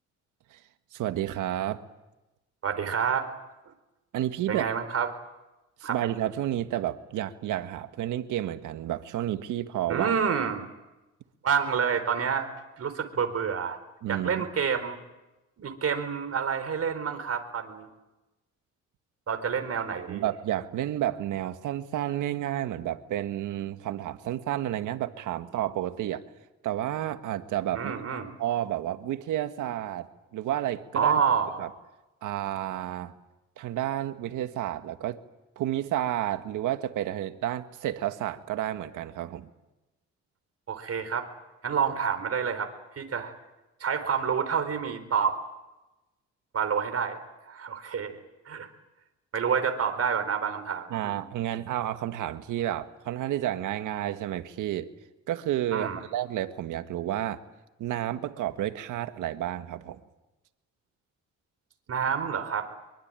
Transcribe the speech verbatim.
สวัสดีครับสวัสดีครับอันนี้พี่เป็นแบบไงบ้างครับครับสบายดีครับช่วงนี้แต่แบบอยากอยากหาเพื่อนเล่นเกมเหมือนกันแบบช่วงนี้พี่พออืว่างมว่างเลยตอนเนี้ยรู้สึกเบื่อเบื่ออือยากเล่นเกมมมีเกมอะไรให้เล่นบ้างครับตอนนี้เราจะเล่นแนวไหนดีแบบอยากเล่นแบบแนวสั้นๆง่ายๆเหมือนแบบเป็นคำถามสั้นๆอะไรเงี้ยแบบถามตอบปกติอะแต่ว่าอาจจะแบบมีอืมอืมอ้อแบบว่าวิทยาศาสตร์หรือว่าอะไรก็อ๋อได้เกี่ยวกับอ่าทางด้านวิทยาศาสตร์แล้วก็ภูมิศาสตร์หรือว่าจะไปด้านเศรษฐศาสตร์ก็ได้เหมือนกันครับผม โอเคครับงั้นลองถามมาได้เลยครับพี่จะใช้ความรู้เท่าที่มีตอบวาโลให้ได้โอเคไม่รู้ว่าจะตอบได้ป่ะนะบางคำถามอ่างั้นเอาเอาคำถามที่แบบค่อนข้างที่จะง่ายๆใช่ไหมพี่ก็คืออืมอันแรกเลยผมอยากรู้ว่าน้ำประกอบด้วยธาตุอะไรบ้างครับผมน้ำเหรอครับ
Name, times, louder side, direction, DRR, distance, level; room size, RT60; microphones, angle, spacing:
voice 1, 0.9-1.8 4.1-4.7 5.8-10.2 14.0-14.4 20.0-26.2 26.6-30.1 30.3-31.1 31.6-31.7 32.2-33.1 33.6-35.2 35.6-39.5 50.9-54.9 55.3-57.4 57.8-60.0, right 12 dB, 85° right, 9 dB, 1.7 m, -31 dB
voice 2, 2.6-3.3 4.5-5.1 5.8-6.0 9.9-10.7 11.4-12.5 12.8-13.8 14.1-15.0 15.6-17.9 19.3-20.3 27.7-28.3 30.9-31.7 40.7-41.3 41.6-42.7 43.0-43.3 43.8-45.4 46.5-47.2 47.5-48.2 48.5-48.7 49.3-51.2 55.7-56.0 61.9-62.7, right 7 dB, 55° right, 8 dB, 4.5 m, -28 dB
25.0 x 23.5 x 9.0 m, 1.0 s
cardioid pair, 90°, 30 cm